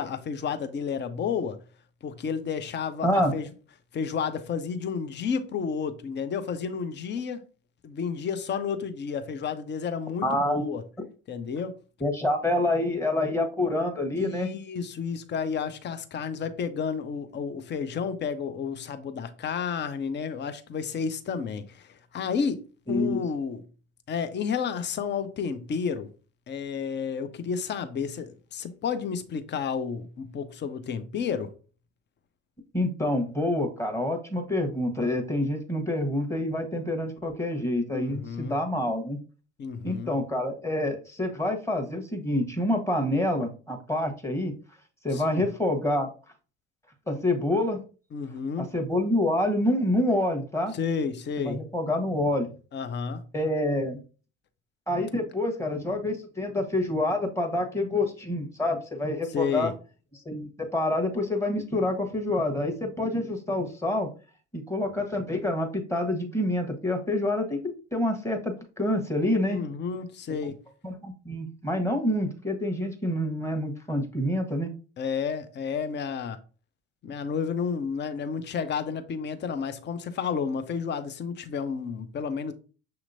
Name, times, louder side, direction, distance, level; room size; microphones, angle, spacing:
voice 1, 0.0-1.6 2.0-3.5 3.9-7.4 7.8-10.8 11.3-11.8 14.2-22.6 22.9-23.6 24.1-26.1 26.5-31.5 37.9-38.6 39.6-40.1 45.1-45.5 48.1-48.7 50.7-51.6 52.7-53.2 59.3-59.7 69.5-70.6 75.0-76.4 77.0-82.5, left 6 dB, 30° left, 0.6 m, -31 dB
voice 2, 10.2-10.7 12.0-14.5 22.9-23.2 32.7-39.2 39.8-44.5 45.0-46.1 47.1-47.8 48.7-50.7 51.4-52.5 53.3-54.0 54.9-59.7 60.2-64.1 64.5-69.6 70.8-74.7, left 1 dB, 10° left, 1.2 m, -27 dB
6.4 x 2.9 x 2.6 m
hypercardioid pair, 60°, 36 cm